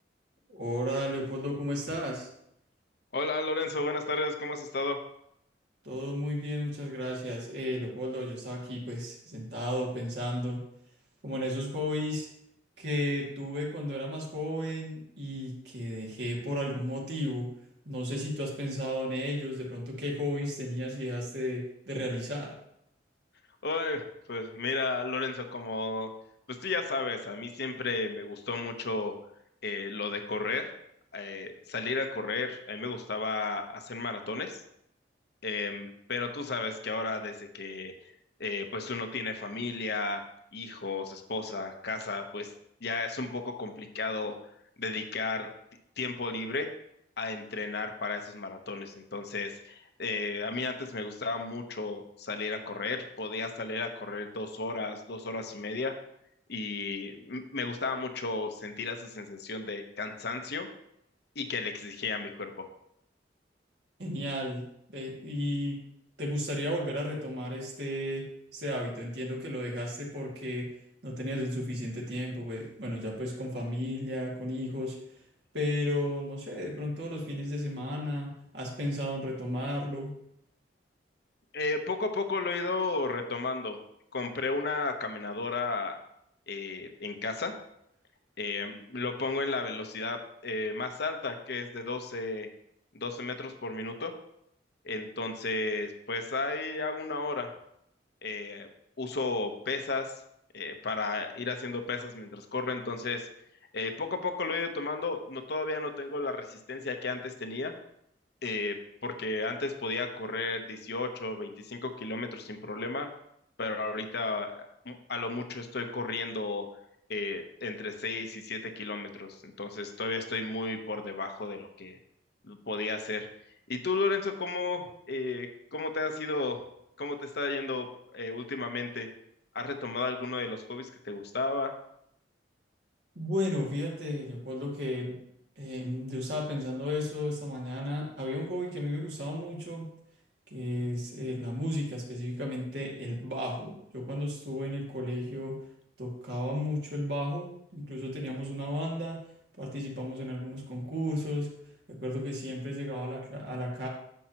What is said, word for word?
Hola Leopoldo, ¿cómo estás? Hola Lorenzo, buenas tardes, ¿cómo has estado? Todo muy bien, muchas gracias. Eh, Leopoldo, yo estaba aquí pues sentado pensando como en esos hobbies que tuve cuando era más joven y que dejé por algún motivo. No sé si tú has pensado en ellos, de pronto qué hobbies tenías y dejaste de, de realizar. Oye, pues mira Lorenzo, como pues tú ya sabes, a mí siempre me gustó mucho eh, lo de correr, eh, salir a correr, a mí me gustaba hacer maratones. Em, pero tú sabes que ahora desde que eh, pues uno tiene familia, hijos, esposa, casa, pues ya es un poco complicado dedicar ti- tiempo libre a entrenar para esos maratones. Entonces, eh, a mí antes me gustaba mucho salir a correr, podía salir a correr dos horas, dos horas y media, y m- me gustaba mucho sentir esa sensación de cansancio y que le exigía a mi cuerpo. Genial. Eh, ¿y te gustaría volver a retomar este, este hábito? Entiendo que lo dejaste porque no tenías el suficiente tiempo, güey. Bueno, ya pues con familia, con hijos, pero no sé, de pronto los fines de semana, ¿has pensado en retomarlo? Eh, poco a poco lo he ido retomando. Compré una caminadora eh, en casa. Eh, lo pongo en la velocidad eh, más alta, que es de doce doce metros por minuto. Entonces, pues ahí hago una hora. Eh, uso pesas eh, para ir haciendo pesas mientras corro. Entonces, eh, poco a poco lo he ido tomando. No, todavía no tengo la resistencia que antes tenía, eh, porque antes podía correr dieciocho, veinticinco kilómetros sin problema, pero ahorita mm, a lo mucho estoy corriendo eh, entre seis y siete kilómetros, entonces todavía estoy muy por debajo de lo que podía hacer. ¿Y tú, Lorenzo, cómo, eh, cómo te has ido, cómo te está yendo eh, últimamente? ¿Has retomado alguno de los hobbies que te gustaba? Bueno, fíjate, recuerdo que eh, yo estaba pensando eso esta mañana. Había un hobby que a mí me gustaba mucho, que es eh, la música, específicamente el bajo. Yo cuando estuve en el colegio tocaba mucho el bajo, incluso teníamos una banda, participamos en algunos concursos. Recuerdo que siempre llegaba a la, cla- a la, ca-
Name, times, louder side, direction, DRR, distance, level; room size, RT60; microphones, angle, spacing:
voice 1, 0.5-2.3 5.8-10.6 11.2-12.3 12.8-17.5 17.9-22.5 64.0-64.6 64.9-65.8 66.2-68.3 68.5-70.7 71.0-75.0 75.5-80.1 133.2-135.2 135.6-139.8 140.5-145.6 146.0-149.2 149.6-151.5 151.9-153.9, left 1 dB, 70° right, -2 dB, 2.2 m, -34 dB
voice 2, 3.1-5.0 23.6-26.1 26.5-29.2 29.6-30.7 31.1-34.6 35.4-37.9 38.4-40.2 40.5-42.5 42.8-44.4 44.8-45.5 46.0-46.7 47.2-56.0 56.5-60.7 61.3-62.7 81.5-83.8 84.1-86.0 86.5-87.6 88.4-92.5 92.9-94.1 94.8-97.5 98.2-98.7 99.0-100.1 100.5-103.3 103.7-107.8 108.4-113.1 113.6-116.7 117.1-122.0 122.4-123.3 123.7-126.6 127.0-129.1 129.5-131.8, left 3 dB, 65° left, 6 dB, 0.9 m, -33 dB
10.0 x 7.3 x 2.9 m, 0.75 s
head